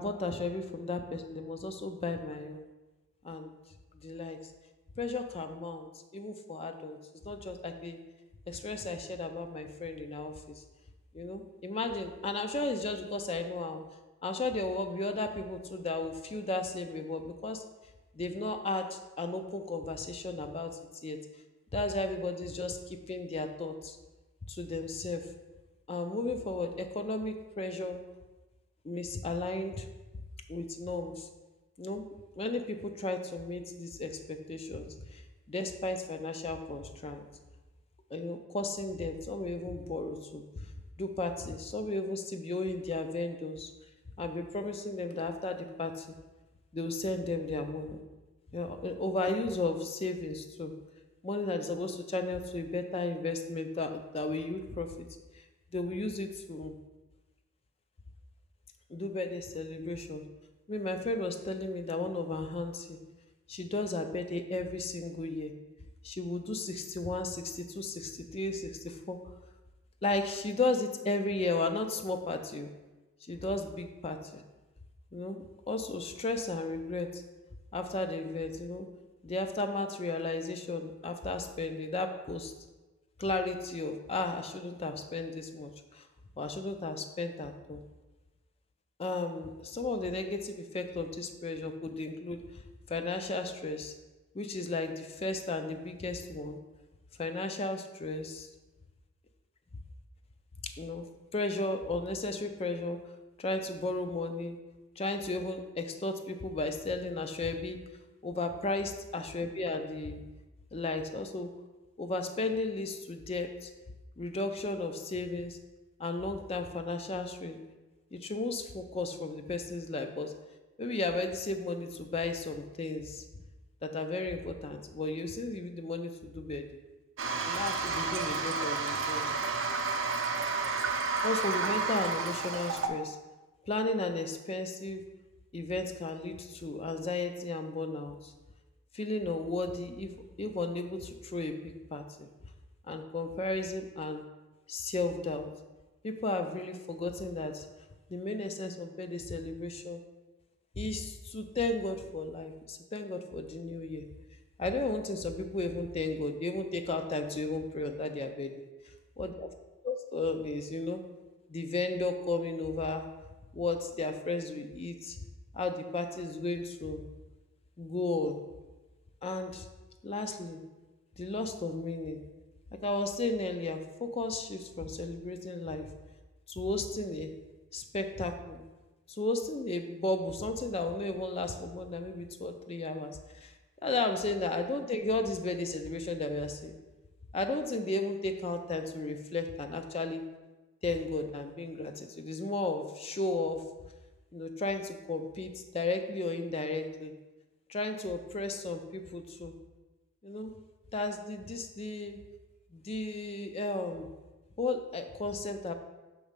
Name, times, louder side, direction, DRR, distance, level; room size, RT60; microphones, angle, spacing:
voice 1, 0.0-2.6 3.2-3.5 4.0-4.4 5.0-7.0 7.3-8.0 8.5-10.6 11.1-13.8 14.2-17.6 18.1-20.7 21.0-21.2 21.7-24.0 24.5-25.2 25.9-28.0 28.8-29.9 30.5-31.3 31.8-32.0 32.4-35.2 35.5-37.3 38.1-40.7 41.0-43.7 44.2-46.1 46.7-48.0 48.5-50.7 51.2-54.9 55.3-55.4 55.7-56.7 58.9-60.2 60.7-63.0 63.5-65.5 66.0-69.2 70.0-72.7 73.3-74.4 75.1-77.2 77.7-78.9 79.2-82.5 83.2-86.1 86.4-87.8 89.0-92.4 92.9-93.9 94.3-96.6 97.2-98.5 100.8-101.1 101.3-103.0 103.4-104.6 105.0-107.8 108.2-110.2 110.7-111.5 112.0-113.7 114.2-115.6 116.0-117.6 118.1-120.3 120.8-123.2 123.8-126.7 127.4-129.3 130.9-131.0 131.2-133.2 133.6-135.0 135.5-138.3 138.9-142.3 142.9-144.2 144.7-145.5 146.0-147.7 148.1-150.0 150.8-154.0 154.6-158.5 159.2-159.3 159.9-161.0 161.5-163.1 163.5-165.2 165.5-167.0 167.8-168.4 169.2-169.7 170.0-170.6 171.2-172.2 172.8-175.9 176.5-177.3 177.7-178.6 179.1-183.5 183.8-186.8 187.3-190.2 190.8-193.6 194.3-197.1 197.7-199.5 200.2-200.5 200.9-202.2 202.7-204.1 204.6-205.7, left 2 dB, 30° left, 7 dB, 0.4 m, -34 dB
Toilet flush, 127.2-132.9, right 4 dB, 65° right, 0.5 m, -31 dB
6.3 x 3.1 x 5.1 m, 1.1 s
head